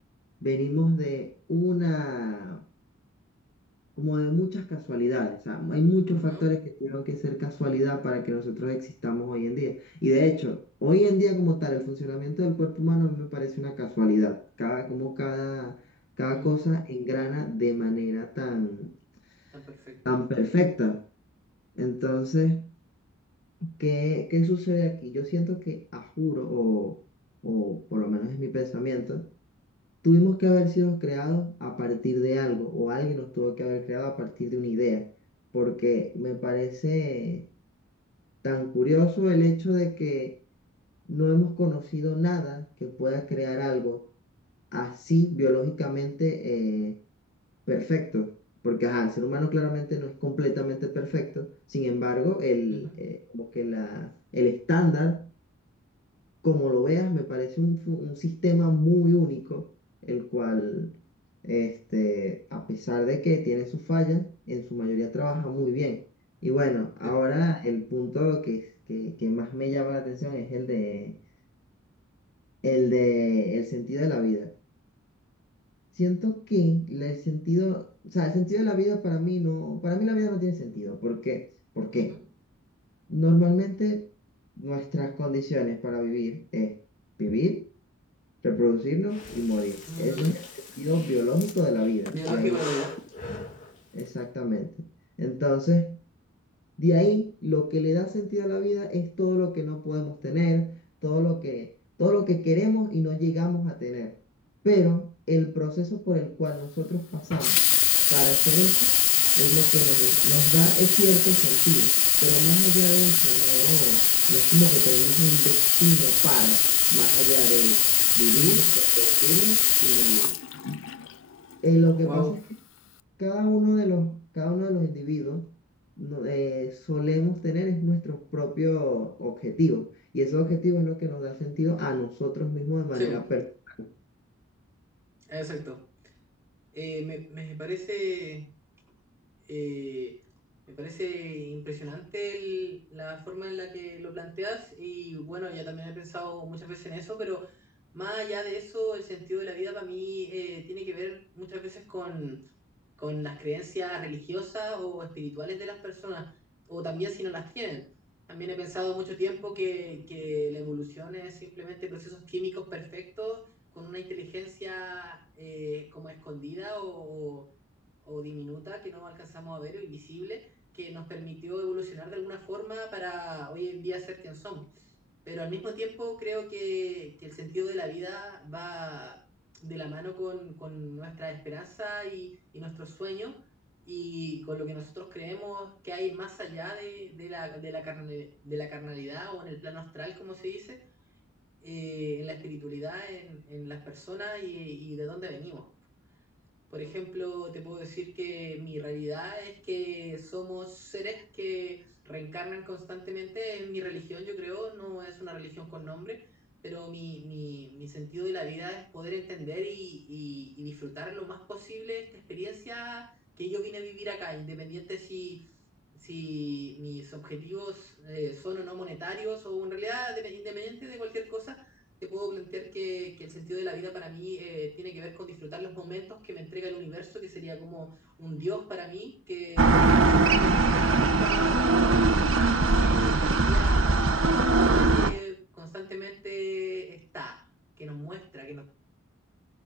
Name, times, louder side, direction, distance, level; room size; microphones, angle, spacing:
voice 1, 0.4-2.6 4.0-15.8 16.2-18.9 20.0-21.0 21.8-22.7 23.6-27.0 27.4-29.3 30.0-35.1 35.5-37.4 38.4-40.3 41.1-44.0 44.7-47.0 47.7-48.3 48.6-55.3 56.4-59.7 60.0-60.9 61.4-66.0 66.4-71.2 72.6-74.5 76.0-81.5 81.8-82.1 83.1-84.1 84.6-86.8 87.2-87.6 88.4-90.3 90.8-92.6 93.9-94.9 95.2-96.0 96.8-101.7 102.0-104.1 104.6-107.6 108.1-109.0 109.3-111.9 112.2-116.6 116.9-117.8 118.2-120.3 121.6-122.4 123.2-125.5 126.0-133.4 133.8-133.9, left 1 dB, 55° left, 1.3 m, -26 dB
voice 2, 6.1-6.5 16.3-16.7 19.5-20.3 52.7-53.0 67.0-67.2 81.9-82.2 89.9-90.4 92.1-92.9 118.3-118.8 122.0-122.4 132.9-133.3 135.3-135.8 136.7-138.5 139.5-140.2 140.7-147.5 147.9-152.4 153.0-156.3 156.7-157.8 158.3-163.4 163.7-167.4 168.1-170.4 170.7-174.6 175.3-179.2 179.6-183.4 183.9-190.8 191.6-195.7 196.7-206.2 206.6-213.1 213.4-215.4 215.9-221.6 222.0-231.7 232.7-237.4 237.8-238.6, equal, 15° right, 4.6 m, -37 dB
Breathing, 89.1-94.1, left 3 dB, 40° left, 2.7 m, -40 dB
Sink (filling or washing), 107.3-121.1 121.8-121.9, left 19 dB, 75° left, 0.5 m, -20 dB
sound 1, 229.6-235.1, right 3 dB, 80° right, 1.4 m, -21 dB
22.0 x 11.5 x 2.8 m
head